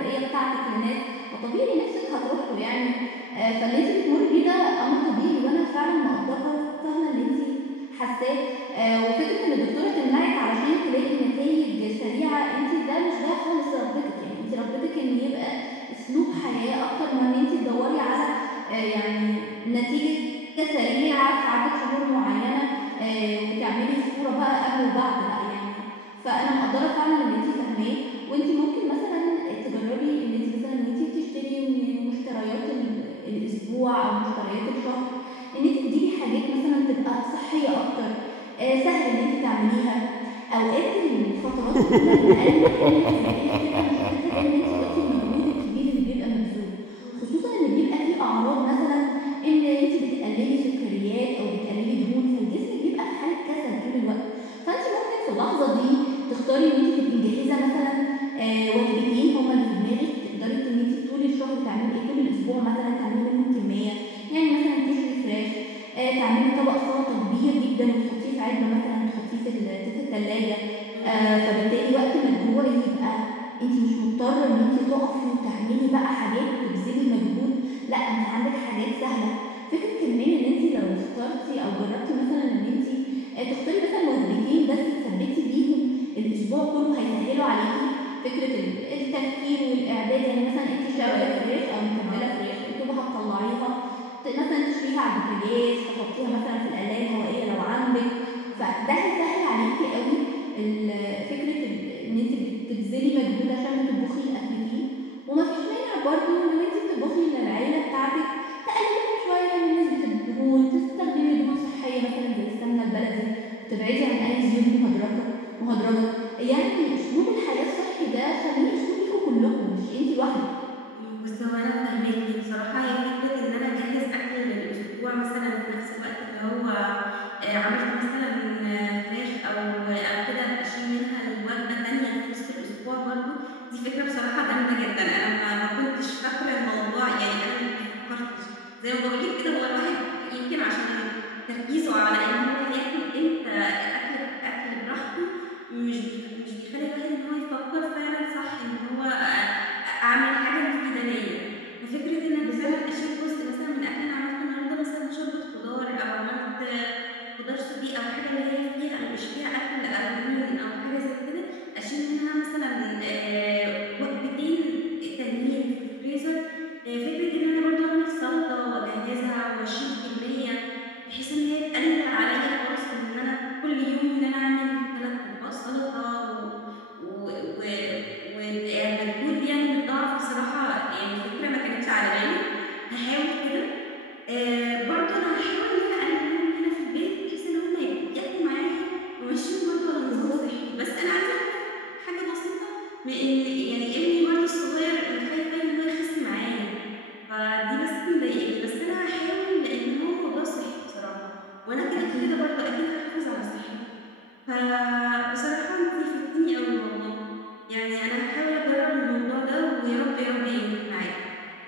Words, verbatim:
الرئيه بتاعتك للناس، فطبيعي نفسك هتروح له يعني. آه، فاللي انت بتمر بيه ده امر طبيعي، وانا فعلا مقدره فاهمه اللي انت حاساه. آه، وفكره ان الدكتوره تمنعك علشان تلاقي نتائج سريعه، انت ده مش ده خالص رغبتك، يعني انت رغبتك ان يبقى اسلوب حياه اكتر من ان انت تدوري على آه، يعني نتيجه سريعه في عدد شهور معينه، آه، وتعملي صوره بقى قبل وبعد، لا يعني. فانا مقدره فعلا اللي انت فاهماه، وانت ممكن مثلا تجربي ان انت مثلا وانت بتشتري من مشتريات ال- الاسبوع او مشتريات الشهر، ان انت تجيبي حاجات مثلا تبقى صحيه اكتر، آه، سهل ان انت تعمليها. اوقات الفترات كلها الاقل الاقل الغذائيه بتبقى مش محتاجه ان انت تقفي المجهود الكبير اللي بيبقى مبذول، خصوصا ان بيبقى فيه اعراض مثلا ان انت بتقللي سكريات او بتقللي دهون، فالجسم بيبقى في حاله كسل طول الوقت. فانت ممكن في اللحظه دي تختاري ان انت تبقي مجهزه مثلا آه، وجبتين هما اللي في دماغك، تقدري ان انت طول الشهر تعملي ايه، طول الاسبوع مثلا تعملي منهم كميه، يعني مثلا تشوي فراخ، آه، تعملي طبق سلطه كبير جدا وتحطيه في علبه مثلا، تحطيه في ال- في الثلاجه. آه، فبالتالي وقت ما الجوع يبقى انت مش مضطره ان انت تقفي وتعملي بقى حاجات وتبذلي مجهود، لا انت عندك حاجات سهله. فكره كمان ان انت لو اخترتي او جربتي مثلا ان انت آه، تختاري مثلا وجبتين بس تثبتي بيهم الاسبوع كله، هيسهلوا عليكي فكره ال- التفكير والاعداد. يعني مثلا انت شاويه فراخ او متبله فراخ، انتوا هتطلعيها ت- مثلا تشويها على البوتاجاز، تحطيها مثلا في القلايه الهوائيه لو عندك، فده هيسهل عليكي قوي ال- فكره ال- ان انت بتبذلي مجهود عشان تطبخي الاكلتين. ومفيش مانع برضو ان انت بتطبخي للعيله بتاعتك تقللي شويه من نسبه الدهون، تستخدمي دهون صحيه مثلا زي السمنه البلدي، تبعدي عن اي زيوت مهدرجه مهدرجه يعني اسلوب الحياه الصحي ده خليه اسلوب ليكم كلكم، مش انت لوحدك. إمم، بُصّي هو أنا فاهماكِ بصراحة، هي فكرة إن أنا أجهّز أكل للأسبوع مثلًا في نفس الوقت اللي هو آآ عملت مثلًا آه، فراخ أو أو كده أشيل منها لوجبة تانية في وسط الأسبوع برضه، دي فكرة بصراحة جامدة جدًا، أنا ما ما كنتش فاكرة الموضوع يعني أنا ما فكّرتش، زي ما باقول لِك كده هو الواحد يمكن عشان تركيزه على إن هو هياكل إمتى أكل أكل براحته، مش بيخ مش بيخلّي الواحد إن هو يفكّر فعلًا صح إن هو آآ أ أعمل حاجة مفيدة ليّا، ففكرة إن أنا فعلًا بالظبط. أشيل جزء مثلًا من أكل أنا عملته النهارده مثلًا شوربة خضار أو عملت خضار سوتيه أو حاجة اللي هي فيها مش فيها أكل أو دهون أو حاجة زي كده، أشيل منها مثلًا آآ وجبتين تانيين في الفريزر، آآ فكرة إن أنا برضه أعمل سلطة وأجهّزها وأشيل كمية، بحيث إن هي تقلل عليّا خالص إن أنا كل يوم إن أنا أعمل ثلاث أطباق سلطة و و و ويبقى مجهود يعني متضاعف بصراحة، يعني فكرة ما كانتش على بالي، هاحاول كده. آآ برضه أنا هاحاول إن أنا أقلل منهم هنا في البيت، بحيث إن هم يب ياكلوا معايا وأمشّيهم برضه على نظام بالظبط. صحّي، بس أنا عندي خوف حاجة بسيطة من إن يعني ابني برضه الصغير أنا خايفة إن هو يخِس معايا، فدي بس مضايقاني، بس أنا هاحاول لإن هو موضوع صحّي بصراحة، وأنا كده، كده اكيد. برضه أكيد هاحافظ على صحّتي. فبصراحة أنتِ فدتيني أوي والله، يعني أنا هاحاول أجرّب الموضوع ده ويا رب، يا رب ينجح معايا.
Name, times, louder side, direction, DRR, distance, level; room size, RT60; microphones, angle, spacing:
voice 1, 0.0-2.9 3.3-7.5 7.9-20.3 20.6-25.8 26.2-70.8 71.0-73.2 73.6-87.9 88.2-98.3 98.6-104.8 105.3-115.3 115.6-120.4 152.4-152.7 190.1-190.4 202.1-202.3, equal, 30° left, -9 dB, 1.6 m, -24 dB
voice 2, 17.8-18.4 22.9-23.1 47.0-47.5 70.9-71.5 90.9-91.4 92.1-92.5 98.5-98.8 120.9-138.5 138.8-141.1 141.5-145.4 145.7-151.4 151.8-156.9 157.4-164.7 165.0-166.4 166.8-170.6 171.1-173.4 173.6-176.5 177.0-183.6 184.3-188.9 189.2-191.5 192.0-192.7 193.0-196.7 197.3-201.1 201.6-203.7 204.5-207.1 207.7-211.1, equal, 50° left, -7 dB, 3.1 m, -27 dB
Laughter, 41.5-46.2, right 1 dB, 10° right, 0.3 m, -24 dB
13.0 x 7.5 x 7.3 m, 2.6 s
head